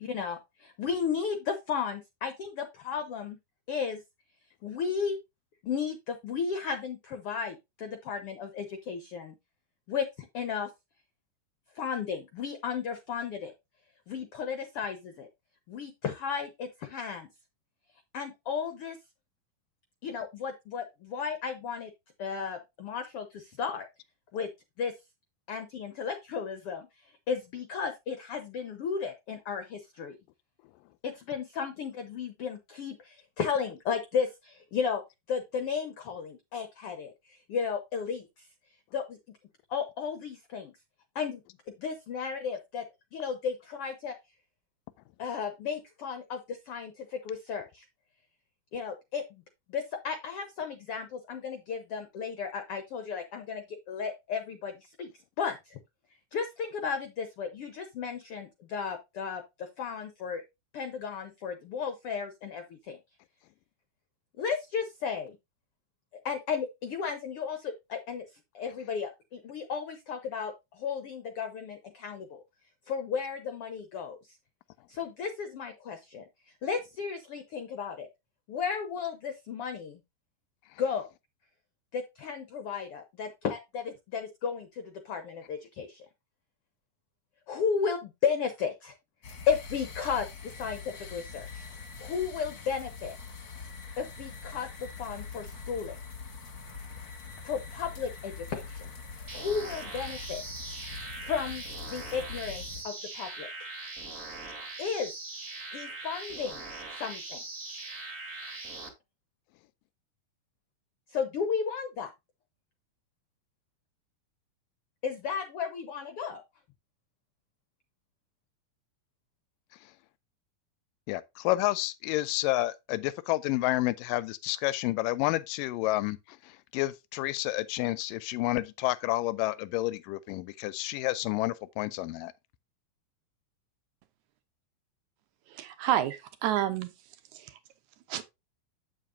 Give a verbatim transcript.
You know, we need the fonts. I think the problem is we need the, we haven't provided the Department of Education with enough funding. We underfunded it. We politicized it. We tied its hands. And all this, you know, what, what, why I wanted uh, Marshall to start with this anti-intellectualism is because it has been rooted in our history. It's been something that we've been keep telling, like this, you know, the, the name calling, egg-headed, you know, elites, the, all, all these things. And this narrative that, you know, they try to uh, make fun of the scientific research. You know, it. Bes- I, I have some examples. I'm going to give them later. I, I told you, like, I'm going to let everybody speak. But just think about it this way. You just mentioned the the the fund for Pentagon, for the world fairs and everything. Let's just say, and, and you and you also, and it's everybody else, we always talk about holding the government accountable for where the money goes. So this is my question. Let's seriously think about it. Where will this money go that can provide us, that can, that is that is going to the Department of Education? Who will benefit if we cut the scientific research? Who will benefit if we cut the fund for schooling, for public education? Who will benefit from the ignorance of the public? Is defunding something? So do we want that? Is that where we want to go? Yeah, Clubhouse is uh, a difficult environment to have this discussion, but I wanted to um, give Teresa a chance if she wanted to talk at all about ability grouping, because she has some wonderful points on that. Hi. Um,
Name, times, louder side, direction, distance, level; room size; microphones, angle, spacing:
voice 1, 0.0-3.4 3.7-4.0 4.6-5.2 5.6-9.3 9.9-10.1 10.3-10.7 11.7-13.5 14.1-15.3 15.7-17.3 18.1-19.0 20.0-21.9 22.2-23.9 24.3-24.5 24.8-24.9 25.5-30.2 31.0-35.0 35.3-38.5 38.9-39.2 39.7-40.7 41.1-41.4 41.8-42.8 43.1-44.1 45.2-47.9 48.7-49.4 49.7-55.1 55.4-55.8 56.3-60.4 60.7-63.0 64.4-65.4 66.2-68.3 68.5-72.4 72.9-74.2 74.9-76.3 76.6-78.1 78.5-80.0 80.8-81.1 81.9-86.1 87.5-88.9 89.3-91.6 92.0-93.2 94.0-96.0 97.4-98.9 99.2-100.4 101.2-103.7 104.8-105.1 105.7-106.6 106.9-107.4 111.1-112.1 115.0-116.4, left 6 dB, 70° left, 1.4 m, -34 dB
sound 1, 89.2-102.8, left 4 dB, 45° left, 1.3 m, -43 dB
sound 2, 99.3-108.9, right 3 dB, 25° right, 2.0 m, -41 dB
voice 2, 121.1-126.2 126.7-132.3, left 17 dB, 85° left, 2.2 m, -29 dB
voice 3, 135.5-136.9 138.1-138.2, right 11 dB, 75° right, 2.0 m, -29 dB
8.4 x 7.5 x 2.6 m
omnidirectional pair, 3.9 m